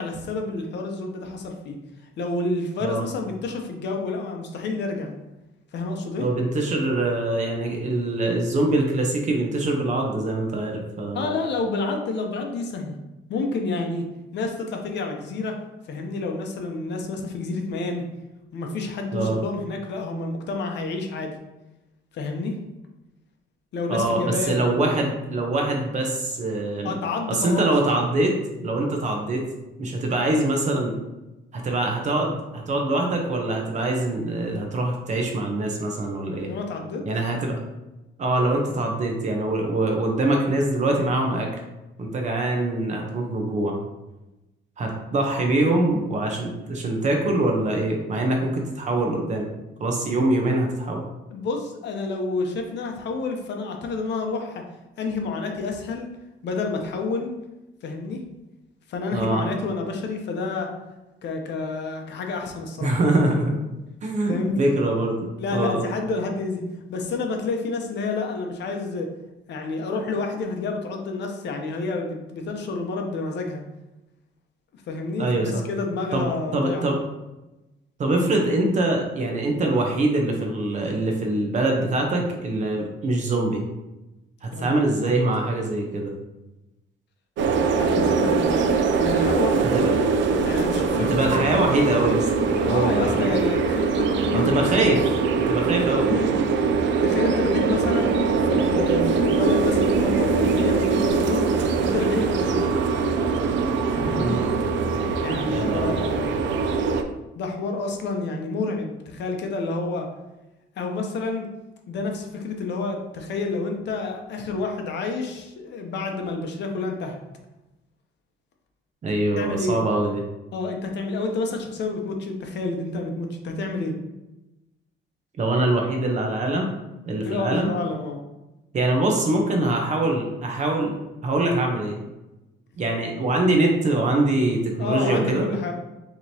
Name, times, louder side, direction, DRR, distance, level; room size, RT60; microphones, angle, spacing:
voice 1, 0.0-1.8 2.2-5.1 5.7-6.3 11.1-12.9 13.3-14.1 14.3-15.6 15.9-18.0 18.5-21.4 22.1-22.6 23.7-24.6 26.8-27.7 36.5-37.0 51.3-54.6 55.0-56.1 56.4-57.3 57.8-58.2 58.9-60.7 61.2-63.0 64.3-64.5 65.4-69.1 69.5-73.6 74.9-76.8 84.5-85.1 87.7-89.7 90.4-91.4 92.7-94.6 96.0-96.4 97.0-98.1 98.4-101.5 101.8-102.7 103.9-104.4 105.2-106.4 107.4-110.1 110.8-111.5 111.9-117.2 119.4-119.9 120.5-124.0 127.2-128.2 134.8-135.7, left 3 dB, 60° left, 3 dB, 0.7 m, -29 dB
voice 2, 6.2-11.2 19.1-19.4 23.9-26.9 27.3-28.3 28.6-29.4 29.8-30.9 31.5-36.5 37.1-37.6 38.2-41.5 42.0-43.7 44.8-49.5 49.8-51.1 59.1-59.4 62.8-63.5 64.0-65.2 65.5-65.8 75.2-75.6 76.1-76.9 78.0-83.6 84.4-86.1 89.7-89.9 91.0-93.2 94.3-95.0 95.5-96.1 104.2-104.5 105.5-106.0 119.0-120.2 125.4-126.7 127.1-127.7 128.7-130.9 131.2-132.0 132.8-135.5, right 2 dB, 35° right, 2 dB, 0.7 m, -23 dB
sound 1, 87.4-107.0, right 4 dB, 65° right, 0.4 m, -22 dB
4.8 x 3.0 x 2.7 m, 0.99 s
cardioid pair, 165°, 21 cm